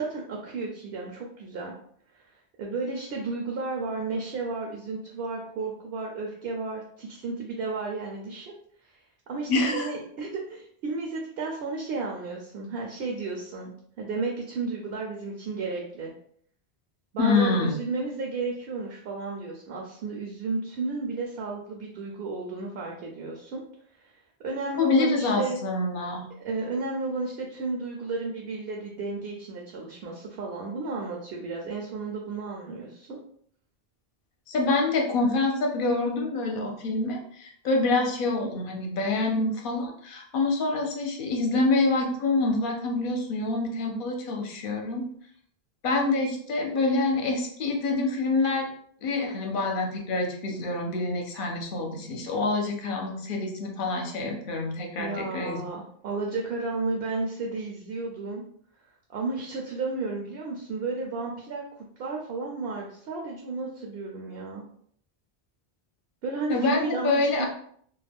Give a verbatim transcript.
Zaten akıyor Çiğdem, çok güzel. E, Böyle işte duygular var, neşe var, üzüntü var, korku var, öfke var, tiksinti bile var yani, düşün. Ama işte filmi, filmi izledikten sonra şey anlıyorsun. Ha, şey diyorsun. Ha, demek ki tüm duygular bizim için gerekli. Bazen Hmm. üzülmemiz de gerekiyormuş falan diyorsun. Aslında üzüntünün bile sağlıklı bir duygu olduğunu fark ediyorsun. Önemli olan Yapabiliriz işte aslında. e, önemli olan işte tüm duyguların birbiriyle bir denge içinde çalışması falan. Bunu anlatıyor biraz. En sonunda bunu anlıyorsun. İşte ben de konferansta gördüm böyle o filmi. Böyle biraz şey oldum, hani beğendim falan. Ama sonrası işte izlemeye vaktim olmadı. Zaten biliyorsun yoğun bir tempoda çalışıyorum. Ben de işte böyle hani eski izlediğim filmleri hani bazen tekrar açıp izliyorum. Birinin ilk sahnesi olduğu için işte o Alacakaranlık serisini falan şey yapıyorum. Tekrar Ya, tekrar izliyorum. Alacakaranlığı ben lisede izliyordum. Ama hiç hatırlamıyorum, biliyor musun? Böyle vampirler, kurtlar falan vardı. Sadece onu hatırlıyorum ya. Böyle hani Ya ben filmin de böyle amacı...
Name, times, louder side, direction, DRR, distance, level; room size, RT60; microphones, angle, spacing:
voice 1, 0.0-1.7 2.1-8.5 8.8-9.0 9.3-16.1 17.1-23.6 23.9-25.6 26.4-33.2 55.0-58.4 59.1-64.6 66.2-67.5, right 3 dB, 70° right, -1 dB, 0.8 m, -33 dB
voice 2, 9.5-9.9 17.2-17.7 24.8-26.3 34.5-45.0 45.8-48.7 49.0-55.6 66.5-67.5, left 3 dB, 60° left, 1 dB, 0.8 m, -26 dB
2.4 x 2.1 x 3.4 m, 0.62 s
omnidirectional pair, 1.1 m